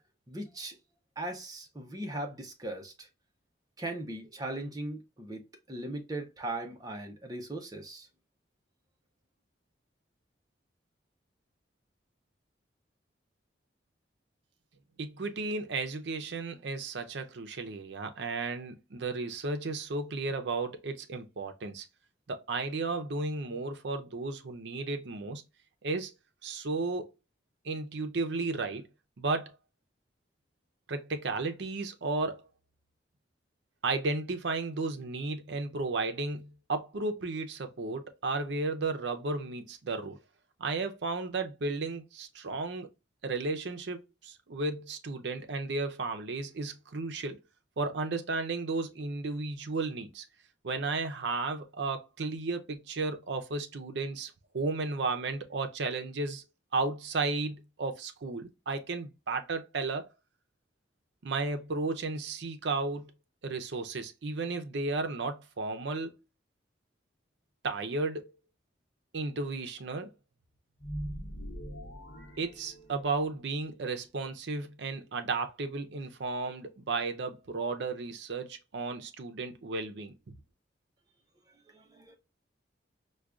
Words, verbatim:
which, as we have discussed, can be challenging with limited time and resources. Equity in education is such a crucial area, and the research is so clear about its importance. The idea of doing more for those who need it most is so intuitively right, but practicalities or identifying those need and providing appropriate support are where the rubber meets the road. I have found that building strong relationships with students and their families is crucial for understanding those individual needs. When I have a clear picture of a student's home environment or challenges outside of school, I can better tailor my approach and seek out resources even if they are not formal tired interventional. It's about being responsive and adaptable, informed by the broader research on student well-being.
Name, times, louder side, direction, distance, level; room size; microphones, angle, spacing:
voice 1, 0.3-0.8 1.2-3.1 3.8-5.4 5.7-8.1 81.7-82.2, right 1 dB, 20° right, 0.6 m, -39 dB
voice 2, 15.0-21.9 22.3-25.4 25.8-26.1 26.4-27.1 27.6-28.9 29.2-29.5 30.9-32.4 33.8-40.2 40.6-42.9 43.2-47.4 47.8-50.2 50.6-56.4 56.7-60.1 61.2-63.1 63.4-66.1 67.6-68.3 69.1-70.1 72.4-80.1, right 3 dB, 70° right, 0.6 m, -34 dB
sound 1, 70.8-73.4, equal, 90° left, 0.9 m, -41 dB
4.7 x 2.2 x 2.3 m
head